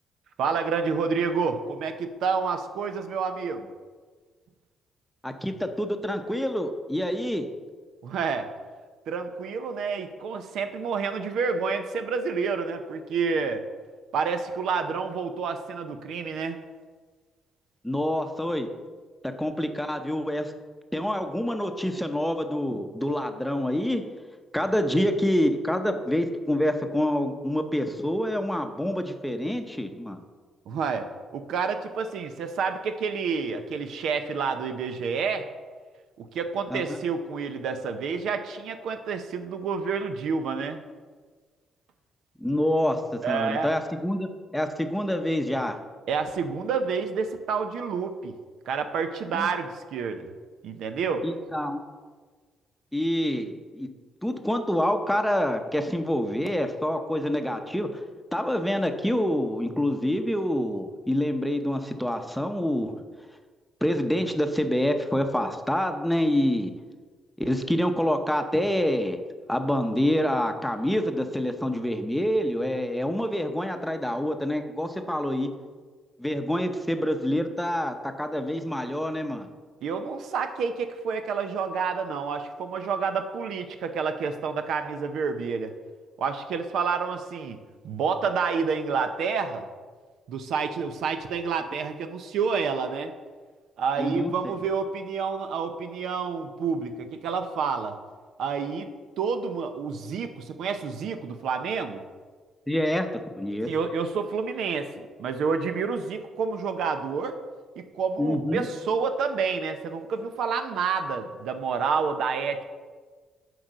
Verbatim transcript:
Fala, grande Rodrigo, como é que estão as coisas, meu amigo? Aqui tá tudo tranquilo. E aí? Ué, tranquilo, né? E com- sempre morrendo de vergonha de ser brasileiro, né? Porque parece que o ladrão voltou à cena do crime, né? Nossa, oi. Tá complicado, viu? É- tem alguma notícia nova do, do ladrão aí? Cada dia que, cada vez que conversa com uma pessoa é uma bomba diferente, mano. Ué, o cara, tipo assim, você sabe que aquele, aquele chefe lá do I B G E, o que Aham. aconteceu com ele dessa vez já tinha acontecido no governo Dilma, né? Nossa senhora. Então é a segunda, é a segunda vez já. É a segunda vez desse tal de Lupe, cara partidário de esquerda, entendeu? Então, e, e tudo quanto há, o cara quer se envolver, é só coisa negativa. Tava vendo aqui, o, inclusive, o, e lembrei de uma situação, o presidente da C B F foi afastado, né? E eles queriam colocar até a bandeira, a camisa da seleção de vermelho. É, é uma vergonha atrás da outra, né? Igual você falou aí, vergonha de ser brasileiro tá, tá cada vez maior, né, mano? Eu não saquei o que que foi aquela jogada, não. Acho que foi uma jogada política, aquela questão da camisa vermelha. Eu acho que eles falaram assim: bota daí da Inglaterra, do site, o site da Inglaterra que anunciou ela, né? Aí Uhum, vamos ver a opinião, a opinião pública, o que que ela fala. Aí todo mundo, o Zico, você conhece o Zico do Flamengo? certo, Sim, conheço. eu, eu sou fluminense, mas eu admiro o Zico como jogador e como Uhum. pessoa também, né? Você nunca viu falar nada da moral ou da ética.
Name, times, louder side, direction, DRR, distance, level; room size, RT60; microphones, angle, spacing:
voice 1, 0.4-3.7 8.0-8.5 9.1-13.6 14.1-16.6 30.7-35.5 36.2-40.8 43.2-43.7 46.1-48.3 48.6-50.3 50.6-51.3 79.8-85.7 86.2-87.6 87.8-89.6 90.3-93.1 93.8-98.0 98.4-98.9 99.2-102.0 103.7-104.9 105.2-107.4 108.0-112.6, right 5 dB, 75° right, 8 dB, 0.7 m, -29 dB
voice 2, 5.2-7.5 17.8-18.7 19.2-20.5 20.9-24.0 24.5-30.2 36.7-36.8 42.4-43.0 43.3-45.8 49.3-49.5 51.2-51.8 52.9-53.9 54.2-57.9 58.3-62.9 63.8-66.7 67.4-69.2 69.5-75.5 76.2-79.5 94.0-94.3 102.7-103.1 103.4-103.7 108.2-108.7, left 1 dB, 5° left, 6 dB, 0.8 m, -26 dB
7.8 x 4.8 x 6.6 m, 1.5 s
cardioid pair, 90°, 0 cm